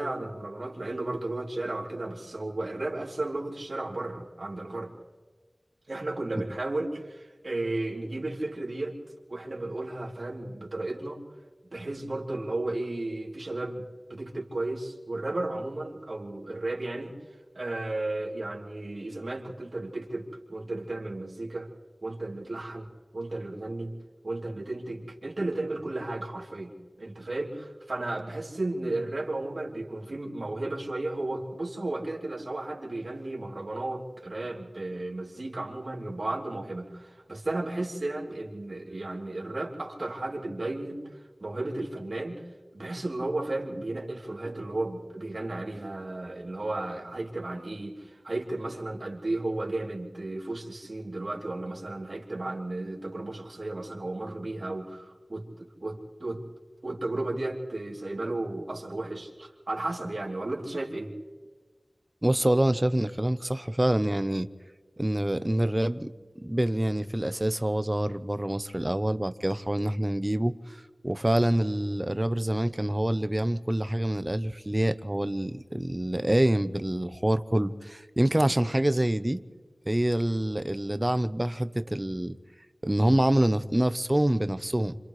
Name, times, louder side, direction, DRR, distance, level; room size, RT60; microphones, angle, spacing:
voice 1, 0.0-4.9 5.9-9.0 9.3-11.2 11.7-13.8 14.1-17.1 17.5-21.7 22.0-22.9 23.1-23.9 24.2-26.7 27.0-42.4 42.7-56.4 56.8-61.1, right 2 dB, 65° right, -1 dB, 3.2 m, -34 dB
voice 2, 62.2-64.5 65.0-66.1 66.4-70.8 71.0-79.4 79.9-82.4 82.8-85.0, right 1 dB, 25° right, 12 dB, 0.8 m, -26 dB
29.5 x 27.0 x 3.3 m, 1.4 s
wide cardioid pair, 50°, 0 cm